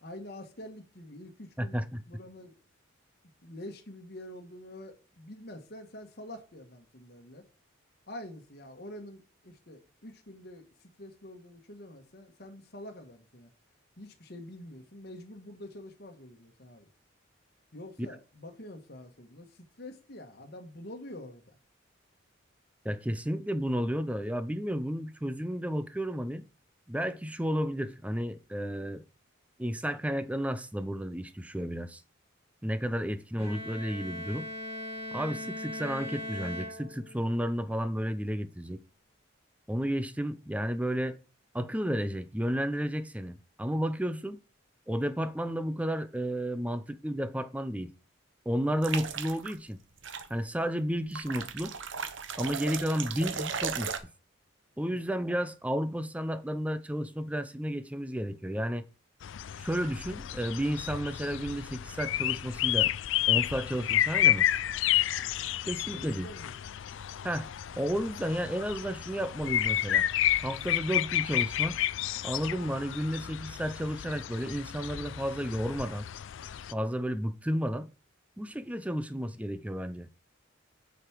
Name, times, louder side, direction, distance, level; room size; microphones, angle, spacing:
voice 1, 0.0-1.8 2.1-2.5 3.4-7.4 8.1-13.5 14.0-16.9 17.7-21.6 54.9-55.0 65.9-66.5, left 1 dB, 50° left, 1.3 m, -46 dB
voice 2, 1.6-2.0 18.0-18.1 22.8-26.4 26.9-29.0 29.6-32.0 32.6-34.5 35.1-38.8 39.7-41.2 41.5-44.4 44.9-47.9 48.5-49.8 50.3-51.7 52.4-53.9 54.8-58.9 59.6-62.9 63.3-64.5 65.7-66.3 67.2-67.5 67.8-70.1 70.4-71.8 72.2-76.1 76.7-77.9 78.4-80.1, equal, 5° right, 0.5 m, -32 dB
Bowed string instrument, 33.4-37.4, left 1 dB, 30° right, 2.9 m, -39 dB
sound 1, 48.8-49.6 50.0-50.3 51.2-54.0, right 6 dB, 65° right, 0.8 m, -36 dB
sound 2, 59.2-76.7, left 12 dB, 70° left, 0.4 m, -31 dB
9.2 x 5.0 x 4.7 m
head